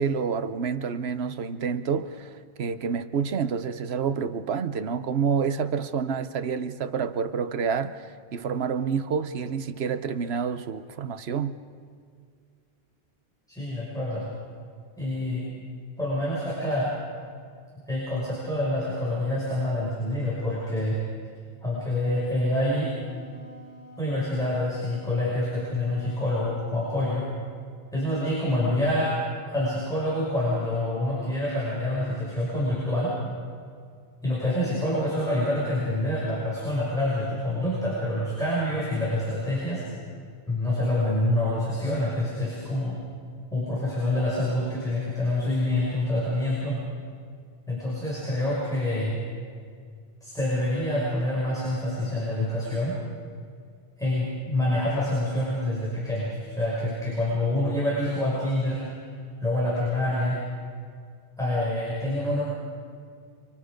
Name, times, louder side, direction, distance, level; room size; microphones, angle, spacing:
voice 1, 0.0-11.6, right 6 dB, 75° right, 1.1 m, -28 dB
voice 2, 13.5-14.2 15.0-15.4 16.0-16.9 17.9-21.0 21.6-22.9 24.0-27.2 27.9-29.2 29.5-33.1 34.2-39.8 40.5-43.0 43.5-46.8 47.7-49.1 50.2-52.9 54.0-58.8 59.4-60.4 61.4-62.4, left 1 dB, 5° left, 5.9 m, -26 dB
Wind instrument woodwind instrument, 21.9-27.1, right 1 dB, 50° left, 6.5 m, -49 dB
29.5 x 23.5 x 5.2 m
omnidirectional pair, 1.1 m